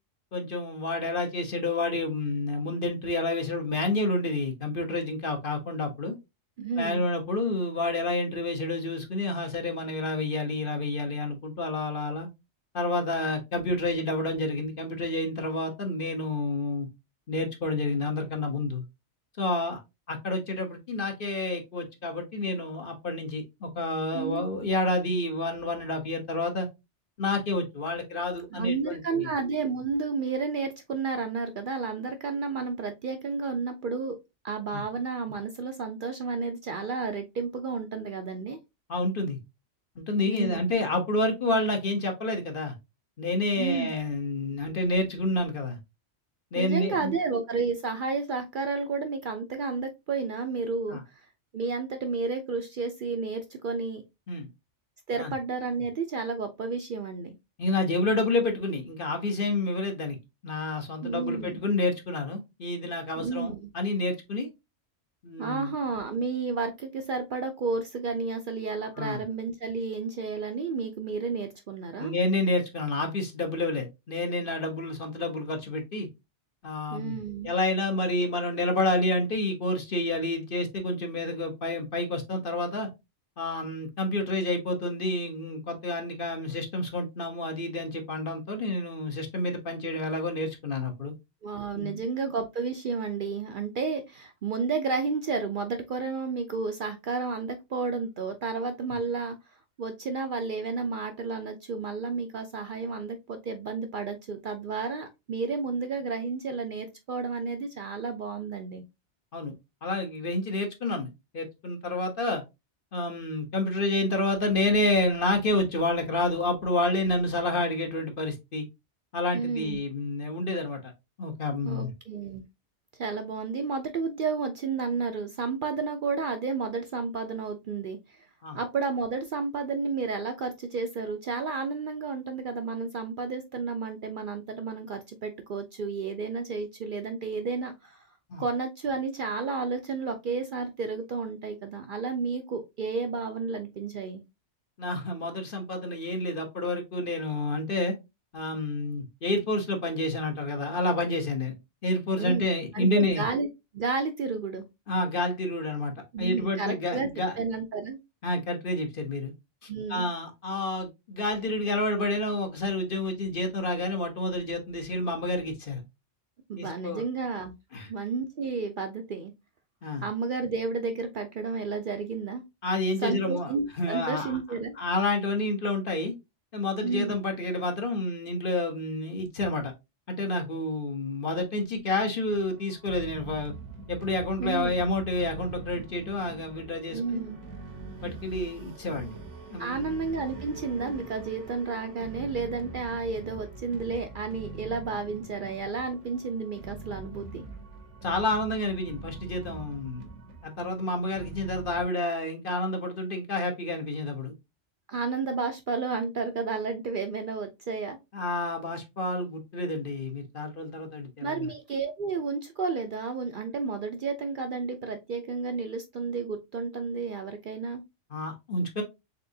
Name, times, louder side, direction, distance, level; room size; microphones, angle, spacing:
voice 1, 0.3-6.2 6.8-12.3 12.7-16.9 17.3-18.8 19.4-19.8 20.1-26.7 27.2-29.3 34.7-34.8 38.9-39.4 40.0-42.7 43.2-45.8 46.5-47.1 50.9-51.0 54.3-54.5 55.1-55.3 57.6-60.2 60.4-64.5 65.2-65.7 69.0-69.2 72.0-76.1 76.6-77.2 77.4-82.9 83.4-91.1 91.7-92.0 109.3-109.5 109.8-112.4 112.9-118.7 119.1-120.9 121.2-121.9 128.4-128.6 138.3-138.4 144.8-147.9 148.3-151.5 151.8-153.2 154.9-155.9 156.2-157.3 158.2-159.3 159.6-165.8 166.6-167.0 167.7-167.9 169.8-170.0 172.6-173.5 173.8-174.4 174.8-176.1 176.5-179.7 180.1-183.5 183.9-187.2 188.0-189.2 189.5-189.9 198.0-200.0 200.4-204.3 208.1-211.5 218.1-218.8, left 2 dB, 50° left, 1.1 m, -29 dB
voice 2, 6.6-7.0 24.1-24.5 28.5-34.2 34.4-38.6 40.2-40.6 43.5-43.9 46.6-51.3 51.5-54.0 55.1-57.3 61.0-61.6 63.2-63.7 65.4-72.1 76.9-77.5 91.4-99.4 99.8-108.8 119.3-119.8 121.6-122.4 122.9-128.3 128.5-138.1 138.4-144.2 152.2-152.5 152.7-153.5 153.7-154.7 156.1-158.0 159.7-160.1 166.5-167.5 167.9-169.3 170.0-172.4 173.0-174.8 176.8-177.2 184.4-184.7 186.9-187.4 189.6-197.5 204.9-208.0 211.2-217.8, right 4 dB, 55° right, 0.6 m, -31 dB
sound 1, 182.3-201.8, right 4 dB, 85° right, 1.4 m, -43 dB
4.3 x 3.6 x 2.6 m
omnidirectional pair, 1.2 m